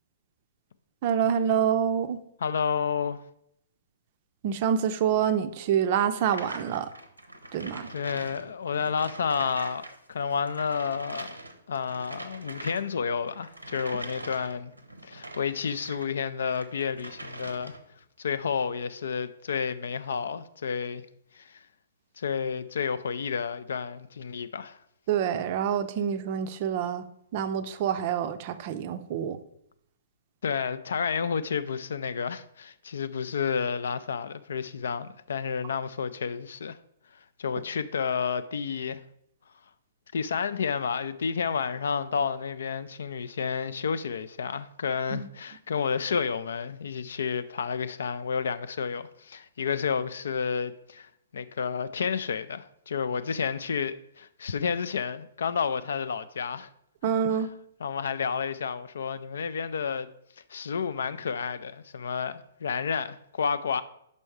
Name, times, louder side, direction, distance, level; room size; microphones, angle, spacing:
voice 1, 1.0-2.2 4.4-6.9 7.5-7.9 25.1-27.0 27.3-29.4 45.1-45.3 57.0-57.5, right 8 dB, 40° right, 0.5 m, -26 dB
voice 2, 2.4-3.2 7.9-11.4 11.7-14.7 15.0-17.8 18.2-21.1 21.3-21.6 22.2-24.8 30.4-36.8 37.4-39.0 40.1-56.7 57.8-60.1 60.5-63.8, left 6 dB, 60° left, 0.4 m, -30 dB
sound 1, 6.1-10.0 10.2-16.1 16.5-18.0, right 1 dB, 85° right, 0.7 m, -43 dB
5.4 x 5.3 x 4.6 m
figure-of-eight pair, 120°, 0 cm